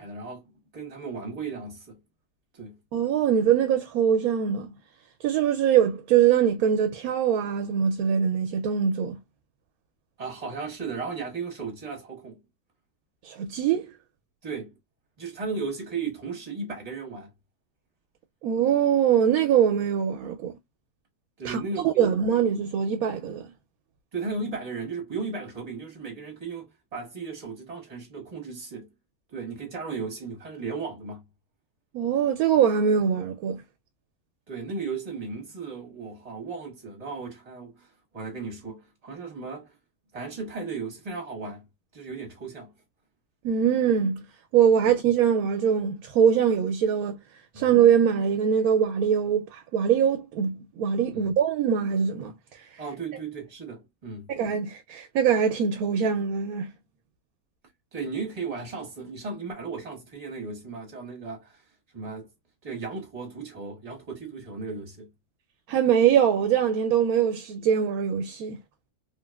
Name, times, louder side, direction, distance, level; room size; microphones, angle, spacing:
voice 1, 0.0-2.0 2.5-2.8 10.2-12.4 14.4-14.7 15.2-17.3 21.4-22.1 24.1-28.9 29.3-31.3 34.5-37.9 38.1-39.7 40.1-41.7 41.9-42.7 47.5-47.7 51.1-51.3 52.8-54.3 57.9-61.6 61.9-62.3 62.6-65.1, right 4 dB, 30° right, 1.1 m, -35 dB
voice 2, 2.9-4.7 5.2-9.2 13.2-13.9 18.4-20.5 21.4-21.6 22.0-23.5 31.9-33.6 43.4-44.2 44.5-47.2 47.6-52.3 54.3-56.7 65.7-68.6, right 8 dB, 85° right, 1.0 m, -23 dB
3.2 x 2.2 x 2.2 m
omnidirectional pair, 1.5 m